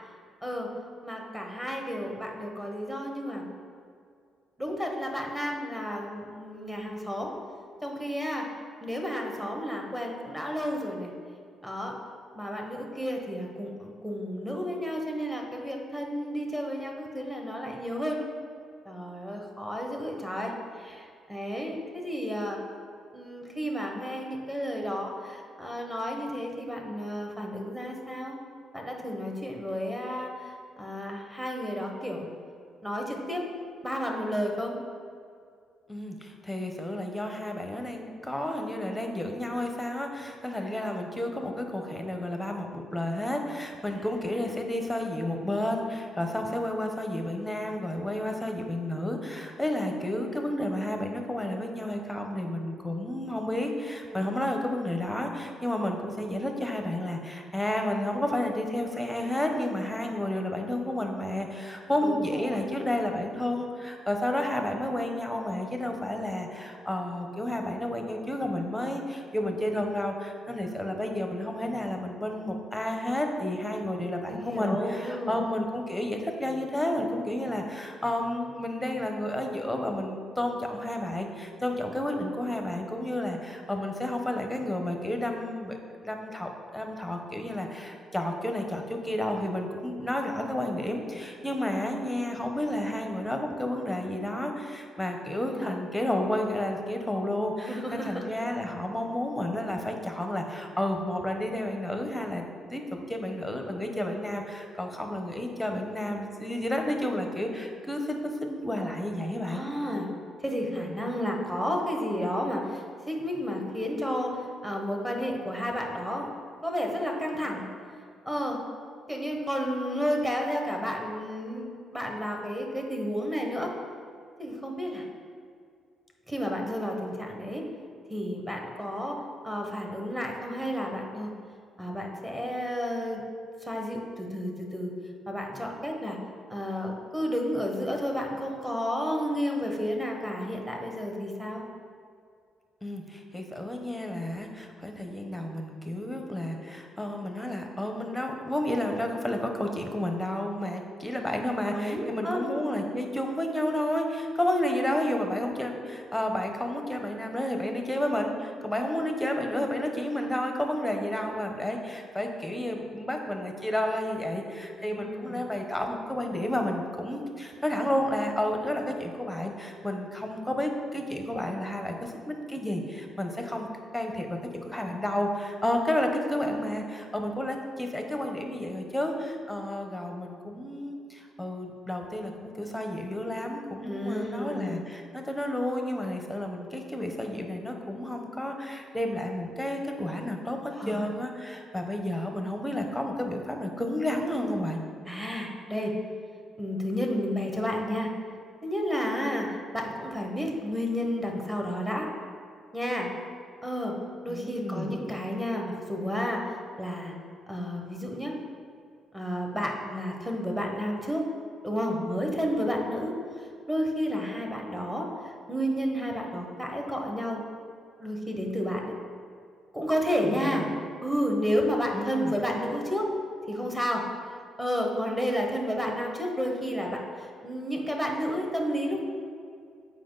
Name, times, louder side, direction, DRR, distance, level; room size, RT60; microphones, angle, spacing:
voice 1, 1.0-3.5 4.6-7.3 7.8-8.5 8.8-11.1 11.6-11.9 12.3-18.2 18.8-22.6 23.1-28.4 28.7-32.3 32.8-33.4 33.8-34.8 43.9-44.0 44.3-44.5 54.2-54.3 62.0-62.7 74.3-75.4 95.3-95.7 97.6-98.2 109.5-110.1 110.4-116.3 116.6-117.6 118.2-118.6 119.1-123.7 124.4-125.0 126.3-127.6 128.1-129.2 129.4-131.3 131.8-133.2 133.6-134.9 135.3-136.2 136.5-141.6 151.7-152.5 164.8-165.4 183.8-184.8 190.7-191.0 195.0-196.0 196.6-198.1 198.6-199.5 199.7-202.1 202.7-203.1 203.6-203.9 204.2-206.4 206.8-207.1 207.5-208.3 209.1-211.2 211.6-217.4 218.0-218.9 219.7-220.7 221.0-223.1 223.5-229.0, equal, 10° right, 0 dB, 1.2 m, -31 dB
voice 2, 35.9-102.4 102.7-109.6 142.8-173.7 173.9-194.8 204.3-205.0 220.2-220.7 221.9-222.3, left 1 dB, 5° left, 3 dB, 0.9 m, -31 dB
7.5 x 4.8 x 4.0 m, 2.3 s
cardioid pair, 90°, 0 cm